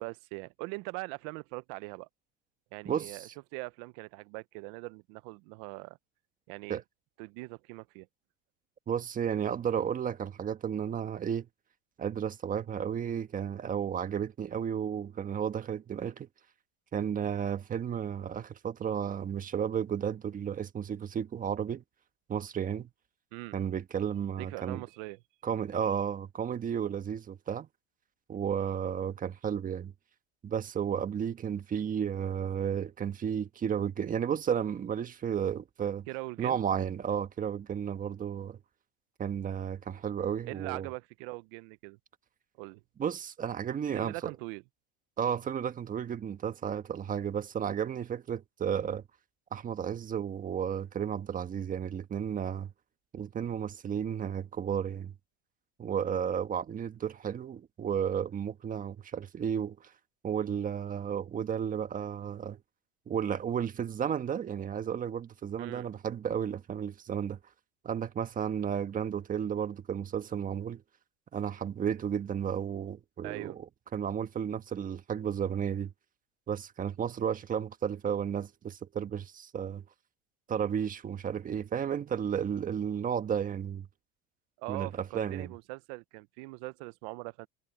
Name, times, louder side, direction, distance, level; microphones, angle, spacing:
voice 1, 0.0-2.1 2.7-6.0 6.5-6.8 7.2-8.1 23.3-23.6 24.4-25.2 36.1-36.6 40.5-42.0 42.6-42.8 43.9-44.6 65.6-65.9 73.2-73.6 84.6-87.5, right 25 dB, 70° right, 0.9 m, -41 dB
voice 2, 2.8-3.3 6.7-6.8 8.9-11.5 12.0-16.3 16.9-21.8 22.3-22.9 23.5-24.8 25.4-27.7 28.3-29.9 30.4-36.1 36.4-38.6 39.2-40.9 43.0-44.2 45.2-49.0 49.5-52.7 53.1-55.1 55.8-59.9 60.2-62.6 63.1-67.4 67.8-70.8 71.3-73.6 73.9-75.9 76.5-79.8 80.5-83.9 84.7-84.9 85.1-85.5, right 8 dB, 30° right, 1.5 m, -33 dB
supercardioid pair, 120°, 29 cm